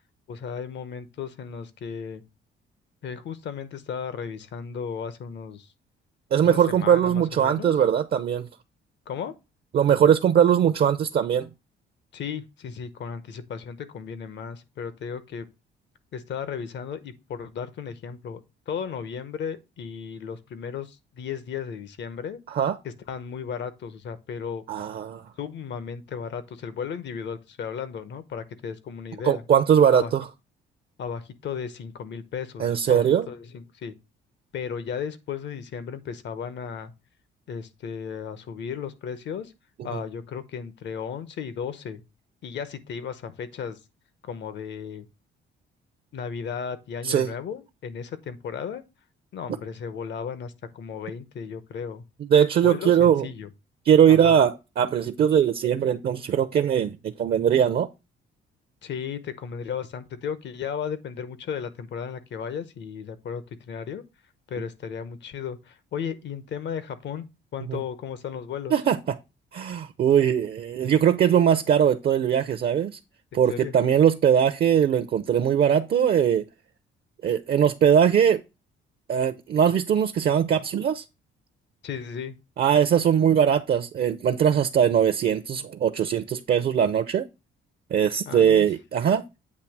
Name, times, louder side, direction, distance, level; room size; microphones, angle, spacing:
voice 1, 0.3-2.2 3.0-5.7 6.4-7.7 9.1-9.3 12.1-15.5 16.1-18.4 18.7-22.4 22.8-24.6 25.4-29.4 29.9-30.1 31.0-34.0 34.5-36.9 37.5-39.5 39.8-42.0 42.4-43.8 44.2-45.1 46.1-48.8 49.3-52.0 52.6-53.5 54.1-54.4 58.8-64.0 64.5-67.2 67.5-68.8 73.3-73.7 81.8-82.4 88.3-88.7, left 7 dB, 65° left, 0.9 m, -35 dB
voice 2, 6.3-8.5 9.7-11.5 22.5-22.8 24.7-25.2 29.2-30.3 32.6-33.3 39.9-40.0 47.0-47.3 52.3-53.3 53.9-57.9 67.7-67.8 68.7-69.0 69.5-73.0 73.3-76.4 77.2-78.4 79.1-81.0 82.6-87.3 87.9-89.2, right 8 dB, 50° right, 0.6 m, -21 dB
8.4 x 2.8 x 5.9 m
cardioid pair, 90°, 20 cm